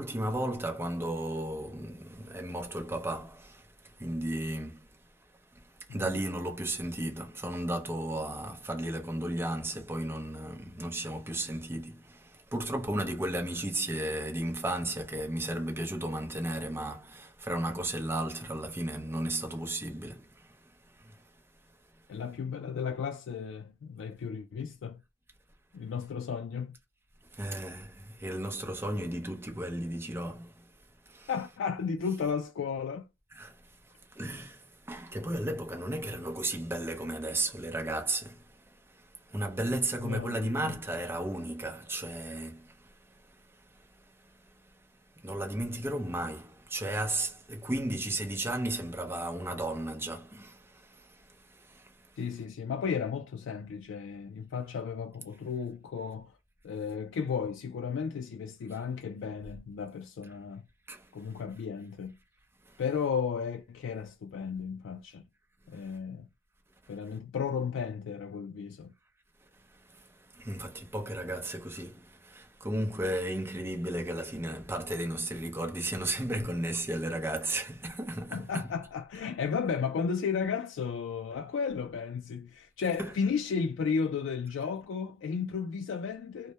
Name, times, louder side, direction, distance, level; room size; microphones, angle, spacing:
voice 1, 0.0-3.6 4.0-4.8 5.9-20.3 21.0-21.1 27.3-30.5 31.1-31.3 33.4-33.5 34.2-38.4 39.3-42.7 45.2-50.8 51.7-51.8 60.9-61.0 70.3-78.6 83.0-83.1, right 1 dB, 10° right, 0.5 m, -34 dB
voice 2, 22.1-25.0 25.7-26.7 31.3-33.0 40.0-40.8 52.2-56.3 56.6-60.6 61.1-62.1 62.8-65.2 65.7-66.3 66.9-68.9 78.3-86.5, left 6 dB, 70° left, 0.3 m, -34 dB
2.1 x 2.0 x 2.8 m
head